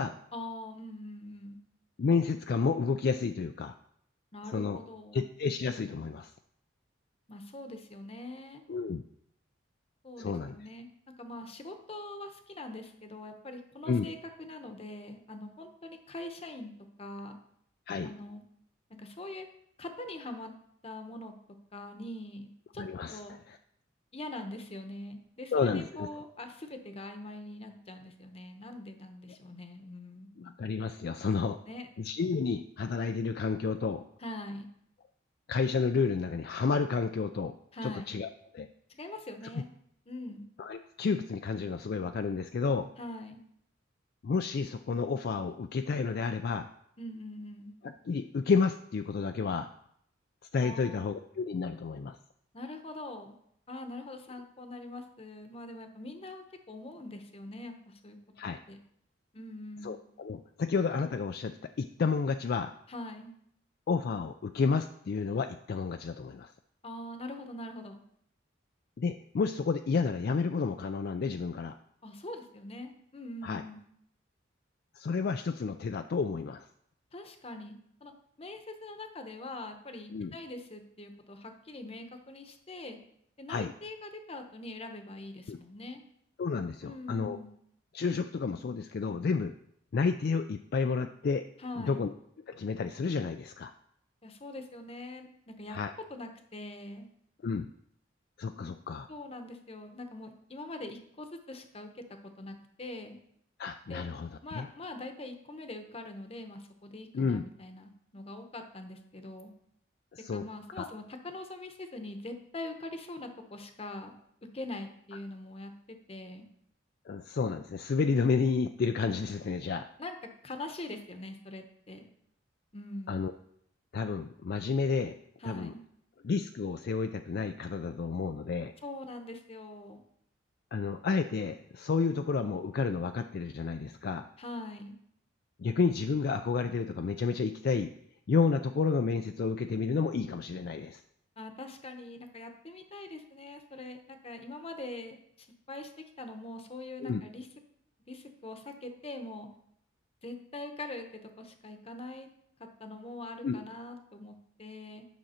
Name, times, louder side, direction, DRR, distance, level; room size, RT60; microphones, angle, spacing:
voice 1, 0.3-1.6 4.3-5.3 7.3-8.6 10.0-10.9 11.2-16.7 17.0-17.4 18.0-18.4 18.9-19.5 19.8-20.5 20.8-21.3 21.7-22.8 23.1-23.3 24.1-30.3 31.7-31.9 34.2-34.7 37.7-38.2 39.0-39.7 40.1-40.5 43.0-43.4 47.0-47.8 50.6-51.1 52.5-53.3 53.7-58.2 58.7-58.8 59.3-60.0 62.9-63.3 66.8-68.0 72.0-73.9 77.1-83.0 83.4-86.0 86.8-87.5 91.6-92.1 94.2-95.8 96.1-97.1 98.5-98.7 99.1-103.2 103.9-104.1 104.4-109.5 110.3-114.1 114.5-116.5 120.0-120.2 120.4-122.1 122.7-123.2 125.4-125.8 128.8-130.0 134.4-134.9 141.4-145.9 146.2-147.5 148.1-149.5 150.2-152.3 152.6-155.1, left 2 dB, 30° left, 6 dB, 0.9 m, -43 dB
voice 2, 2.0-3.7 4.5-4.8 5.1-6.3 8.7-9.0 10.2-10.6 13.9-14.1 17.9-18.1 22.8-23.2 23.5-23.6 25.5-26.1 30.4-31.6 32.0-34.0 35.5-37.5 37.8-38.3 38.5-38.7 40.6-42.9 44.2-46.7 48.1-49.7 50.5-52.2 58.4-58.6 59.8-62.7 63.9-66.5 69.0-71.8 73.4-73.6 74.9-76.7 80.1-80.3 83.5-83.7 85.5-85.6 86.4-87.4 87.9-89.5 89.9-91.4 91.8-92.1 92.5-93.7 95.7-95.9 97.4-97.7 98.4-99.1 103.6-104.7 107.1-107.4 110.1-110.4 110.8-110.9 117.1-119.9 123.1-123.3 123.9-125.1 125.4-125.7 126.2-128.7 130.7-134.3 135.6-137.9 138.3-141.0 147.0-147.2 153.4-153.6, left 5 dB, 50° left, 7 dB, 0.3 m, -31 dB
9.1 x 6.0 x 4.3 m, 0.70 s
head